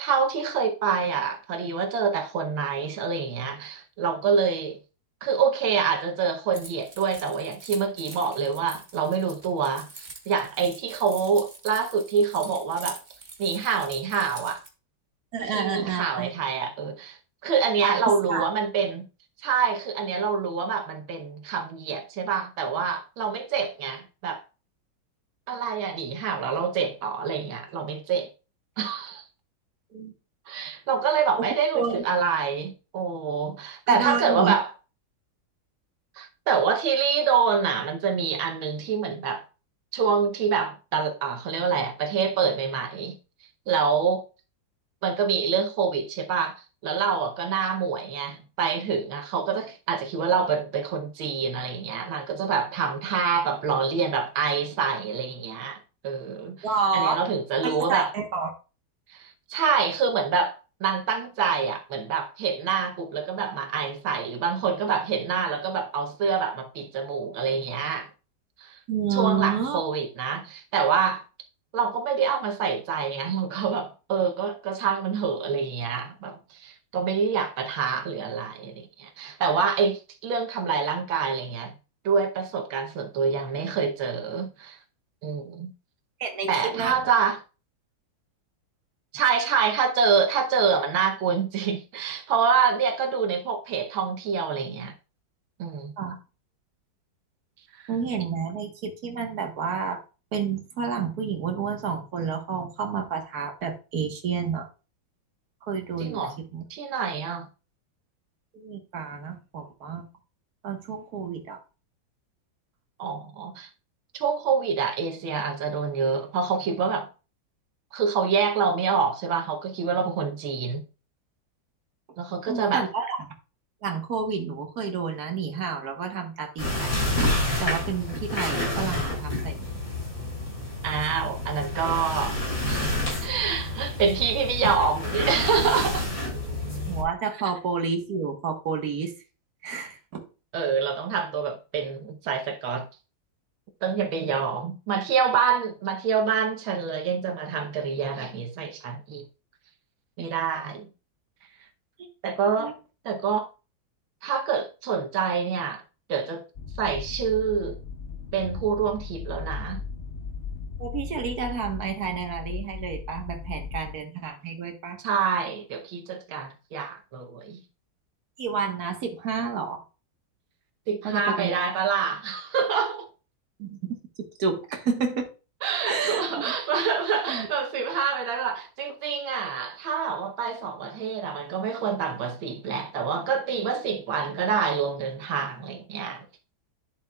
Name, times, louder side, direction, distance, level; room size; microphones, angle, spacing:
voice 1, 0.0-4.8 5.2-13.0 13.4-14.6 15.5-19.0 19.4-24.4 25.5-28.3 28.8-29.2 30.5-34.7 36.2-39.4 39.9-43.1 43.7-44.2 45.0-46.5 46.8-56.7 56.9-58.1 59.1-68.1 68.6-68.8 69.1-71.2 71.7-81.7 82.0-84.8 85.2-85.7 86.5-87.4 89.1-94.9 95.6-96.2 106.0-106.3 106.7-107.5 113.0-113.7 114.1-117.1 117.9-120.8 122.2-122.9 130.8-132.4 132.7-136.1 140.5-142.9 143.8-149.2 150.2-150.9 152.2-152.7 153.0-153.5 154.2-155.8 156.1-156.5 156.8-157.8 158.3-159.8 165.0-167.6 170.9-173.1 175.6-186.2, right 6 dB, 90° right, 1.7 m, -26 dB
Keys jangling, 6.5-14.7, right 3 dB, 25° right, 1.2 m, -44 dB
voice 2, 15.3-16.3 17.8-18.5 29.9-30.1 31.7-32.0 33.9-34.5 56.6-57.2 57.6-58.5 68.9-69.8 86.2-87.1 96.0-96.1 97.9-100.0 100.3-104.7 105.6-106.3 106.5-106.6 108.5-110.0 110.6-111.6 122.5-123.3 123.8-129.7 136.8-139.1 139.6-140.2 144.0-144.4 152.0-152.1 152.6-152.7 160.8-165.0 168.4-169.8 171.0-171.5 173.6-175.3 175.8-176.5 177.3-177.5, right 6 dB, 55° right, 1.8 m, -30 dB
sound 1, 126.6-137.0, left 1 dB, 40° left, 4.3 m, -29 dB
sound 2, 156.6-164.0, left 5 dB, 70° left, 0.6 m, -37 dB
11.0 x 7.3 x 2.3 m
omnidirectional pair, 2.1 m